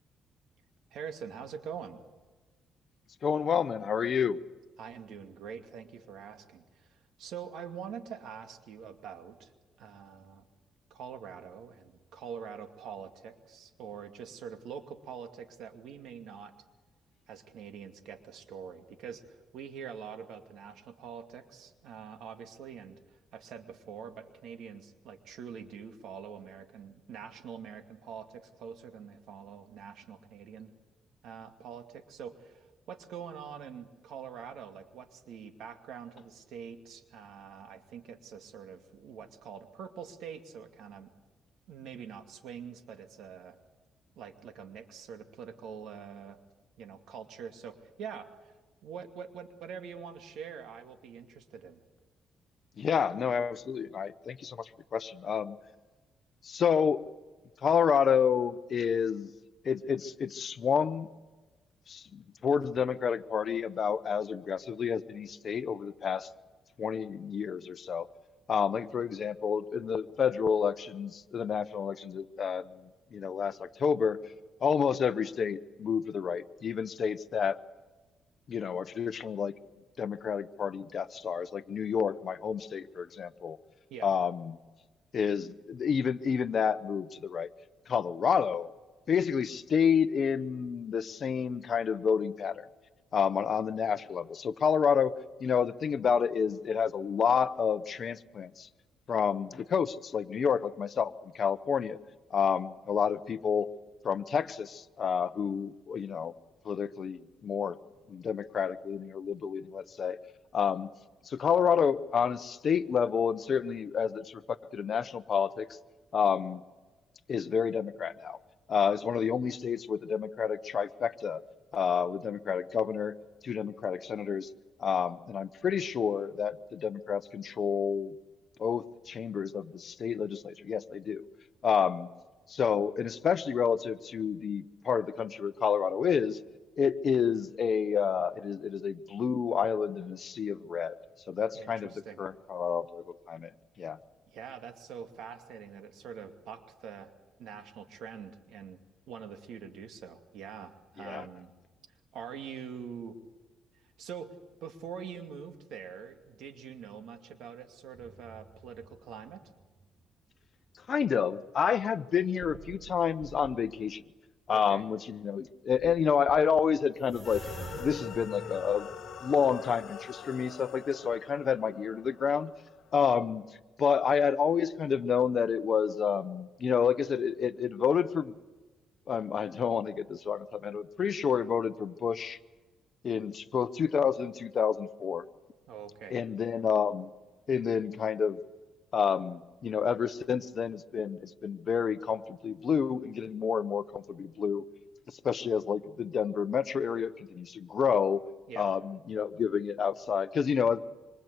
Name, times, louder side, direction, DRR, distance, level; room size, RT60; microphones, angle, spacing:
voice 1, 0.9-2.0 4.8-9.5 9.8-10.4 10.9-16.5 17.3-30.7 31.2-41.1 41.7-43.6 44.2-46.4 46.8-48.5 48.8-51.8 83.9-84.1 141.5-142.2 144.3-147.1 147.4-148.8 149.1-151.5 152.1-153.2 154.0-159.4 164.5-164.8 185.7-186.1 198.5-198.7, right 7 dB, 80° right, 6 dB, 2.3 m, -45 dB
voice 2, 3.2-4.4 52.8-55.6 56.4-57.1 57.6-59.3 59.6-61.1 61.9-66.3 66.8-68.1 68.5-72.7 73.1-74.2 74.6-77.6 78.5-79.5 80.0-83.6 84.0-84.6 85.1-87.5 87.9-88.7 89.1-92.6 93.1-95.1 95.4-98.7 99.1-102.0 102.3-103.7 104.0-106.3 106.6-107.8 108.1-110.2 110.5-110.9 111.3-115.7 116.1-116.6 117.3-118.4 118.7-121.4 121.7-123.2 123.4-124.5 124.8-128.1 128.6-131.2 131.6-132.1 132.5-136.4 136.8-141.0 141.3-141.9 142.2-143.5 143.8-144.0 151.0-151.2 160.9-164.0 164.5-167.4 167.8-168.9 169.2-172.5 172.9-178.3 179.1-182.4 183.0-185.2 186.1-187.1 187.5-188.4 188.9-194.6 195.2-198.2 198.6-200.8, left 7 dB, 50° left, 13 dB, 0.9 m, -29 dB
sound 1, 157.9-160.1 160.6-161.3 161.8-161.9 162.4-164.0 164.7-164.9 165.4-165.5 165.7-170.8 171.1-171.2, right 4 dB, 40° right, 1.6 m, -49 dB
sound 2, 167.2-172.7, left 8 dB, 70° left, 1.9 m, -44 dB
25.5 x 24.5 x 8.2 m, 1.3 s
cardioid pair, 90°, 0 cm